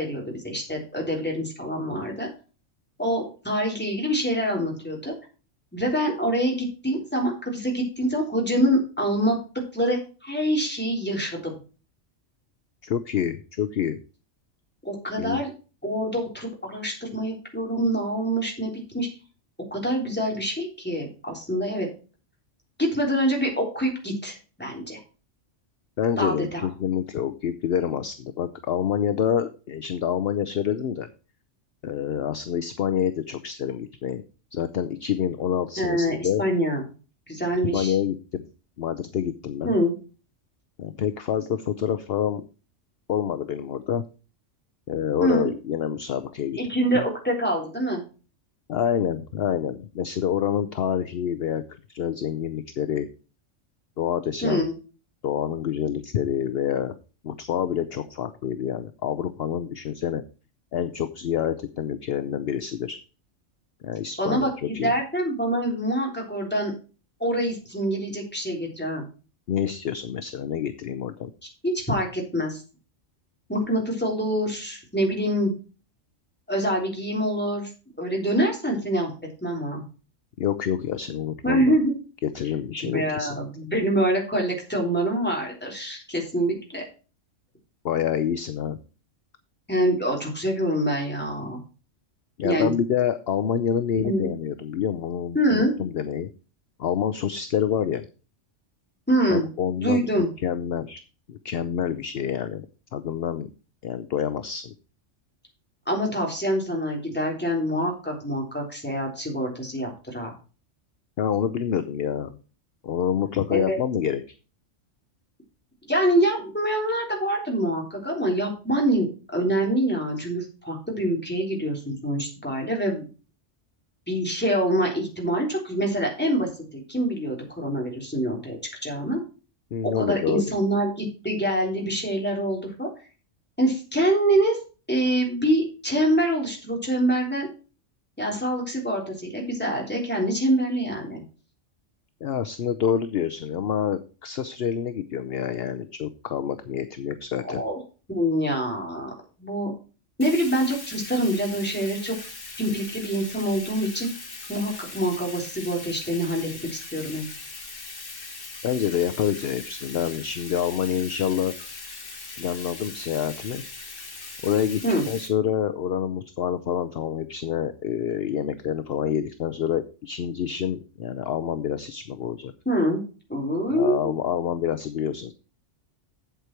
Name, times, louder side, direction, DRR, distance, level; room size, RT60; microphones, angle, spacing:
voice 1, 0.0-2.3 3.0-5.1 5.7-9.4 9.7-11.4 14.8-15.5 15.8-19.1 19.7-21.9 22.8-25.0 26.2-26.7 35.8-36.8 37.3-37.9 39.6-39.9 45.2-45.5 46.5-48.0 54.4-54.7 64.2-66.7 67.2-69.0 71.6-72.6 73.5-75.5 76.5-77.7 78.0-79.1 79.4-79.8 81.4-81.9 82.8-86.8 89.7-91.6 92.4-92.7 94.0-94.3 95.3-95.7 99.1-99.5 99.8-100.3 105.9-110.3 113.5-113.8 115.9-119.1 119.3-123.1 124.1-129.2 129.8-132.9 133.6-134.6 134.9-137.5 138.2-141.2 147.4-147.8 148.1-149.1 149.4-149.7 150.2-152.1 152.6-154.1 154.5-157.2 164.8-165.0 172.6-173.0 173.3-174.1, right 1 dB, 10° left, -1 dB, 3.4 m, -25 dB
voice 2, 12.8-14.0 15.2-15.4 26.0-31.1 31.8-34.2 34.5-36.4 37.7-38.5 38.8-39.7 40.8-42.5 43.1-44.0 44.9-46.6 46.9-47.0 48.7-51.6 51.9-53.1 54.0-54.7 55.2-56.9 57.2-60.2 60.7-63.0 63.8-64.9 69.5-71.3 80.4-81.7 82.2-83.4 87.8-88.8 92.4-96.3 96.8-98.0 99.3-101.0 101.3-102.7 102.9-103.5 103.8-104.7 111.2-112.4 112.8-114.2 129.7-130.4 142.2-147.6 158.6-161.5 162.3-163.6 164.4-172.5 173.7-175.3, left 9 dB, 60° left, 10 dB, 0.8 m, -27 dB
Bathtub (filling or washing), 150.2-165.3, left 3 dB, 80° left, 2.3 m, -40 dB
8.2 x 8.1 x 4.5 m, 0.35 s
omnidirectional pair, 1.3 m